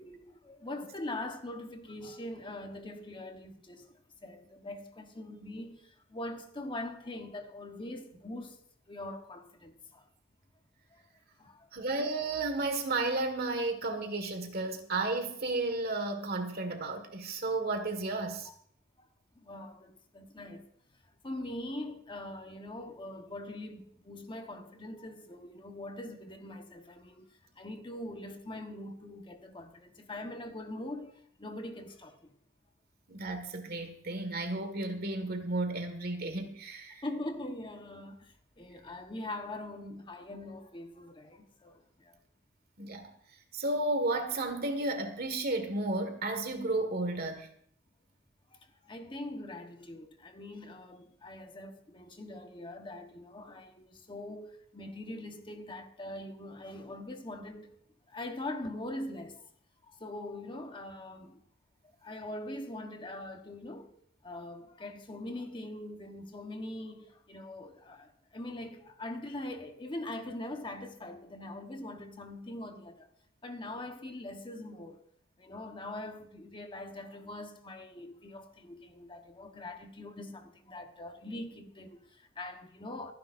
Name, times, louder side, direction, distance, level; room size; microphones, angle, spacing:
voice 1, 0.0-8.6 8.9-10.1 10.9-11.0 11.4-11.7 18.5-18.6 19.0-19.1 19.3-20.7 21.2-32.3 37.0-42.2 48.5-57.7 58.1-59.4 59.9-61.4 62.0-63.9 64.2-73.1 73.4-75.0 75.4-83.1, left 1 dB, 25° left, 1.1 m, -42 dB
voice 2, 11.7-18.5 33.1-37.0 42.8-43.1 43.5-47.5, right 2 dB, 50° right, 1.8 m, -33 dB
27.5 x 10.0 x 2.6 m
head